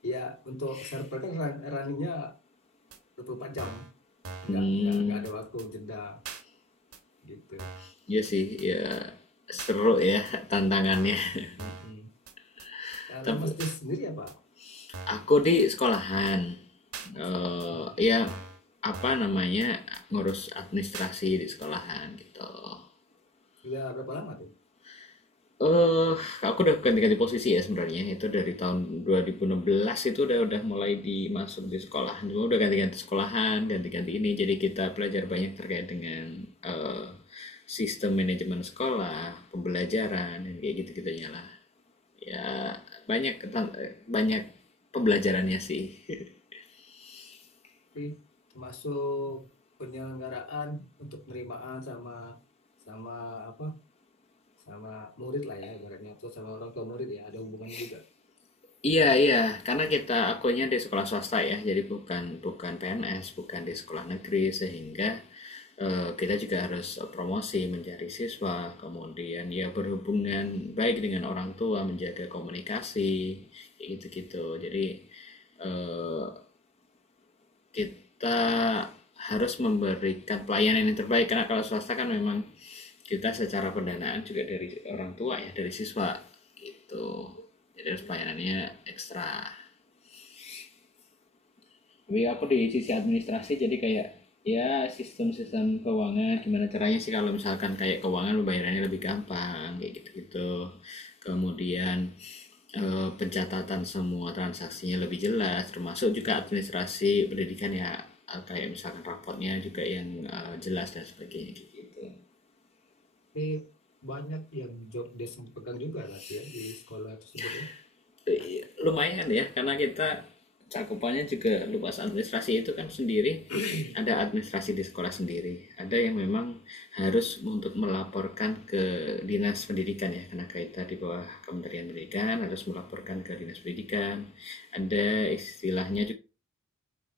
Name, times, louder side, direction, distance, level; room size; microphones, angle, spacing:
voice 1, 0.0-2.4 3.2-3.9 4.4-6.2 7.2-7.7 11.6-12.1 13.1-14.4 17.1-17.9 23.6-24.5 47.9-48.2 48.5-49.5 49.8-52.4 52.9-53.8 54.7-58.0 88.0-88.3 113.3-113.6 114.0-117.7 123.5-124.0, left 1 dB, 75° left, 2.1 m, -37 dB
sound 1, 2.9-3.0 3.6-3.9 4.2-4.6 4.9-5.0 5.2-5.3 5.6-5.7 6.2-6.4 6.9-7.0 7.6-7.9 8.2-8.3 8.6-8.7 8.9-9.0 9.6-9.8 10.3-10.4 10.9-11.3 11.6-11.9 12.3-12.4 12.6-12.7 12.9-13.0 13.6-13.8 14.3-14.4 14.9-15.3 15.6-15.7 15.9-16.0 16.3-16.4 16.9-17.1 17.6-17.7 18.3-18.6 18.9-19.3 19.6-19.7 19.9-20.0 20.3-20.4 20.9-21.1 21.6-21.7, right 4 dB, 80° right, 1.7 m, -42 dB
voice 2, 4.5-5.3 7.8-9.2 9.5-11.6 12.6-13.5 14.6-16.6 17.0-18.4 18.8-22.9 24.8-25.1 25.6-41.6 42.2-44.5 44.9-47.4 57.7-57.9 58.8-76.4 77.7-86.3 86.6-87.4 87.8-89.7 90.1-90.7 92.1-94.2 94.4-112.1 116.2-116.8 117.4-117.8 118.3-120.3 120.7-136.1, left 2 dB, 30° left, 0.6 m, -29 dB
7.8 x 4.4 x 4.2 m
head